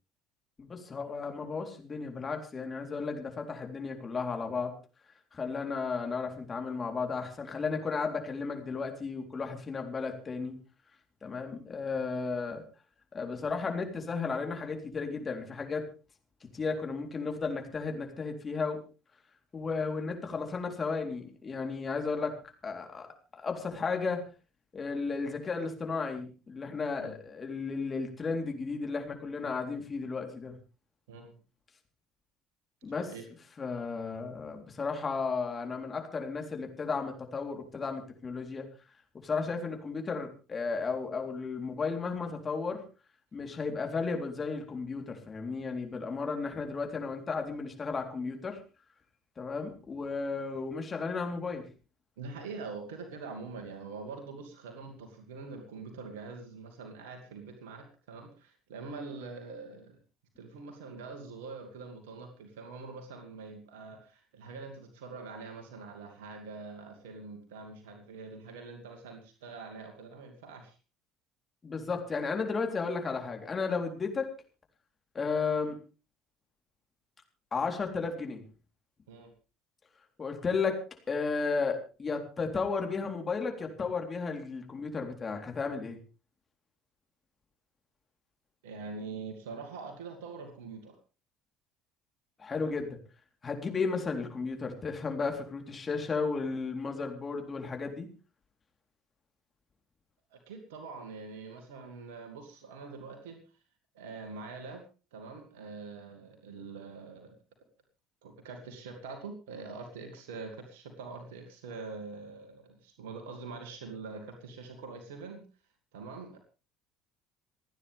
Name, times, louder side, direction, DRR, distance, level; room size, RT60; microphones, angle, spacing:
voice 1, 0.6-4.7 5.3-10.6 11.2-12.6 13.1-15.9 16.5-18.8 19.5-22.4 22.6-23.1 23.4-24.2 24.7-30.5 32.8-33.1 33.6-38.7 39.2-42.8 43.3-48.6 49.4-51.7 71.6-74.3 75.1-75.8 77.5-78.4 80.2-86.0 92.4-93.0 93.4-98.1, left 4 dB, 30° left, 4 dB, 3.8 m, -34 dB
voice 2, 32.8-33.2 52.2-60.0 60.4-70.8 79.1-79.3 88.6-91.0 100.3-103.4 103.9-104.8 105.1-107.4 108.2-115.4 115.9-116.4, right 4 dB, 75° right, 5 dB, 2.4 m, -44 dB
28.0 x 9.7 x 3.5 m, 0.34 s
hypercardioid pair, 60°, 0 cm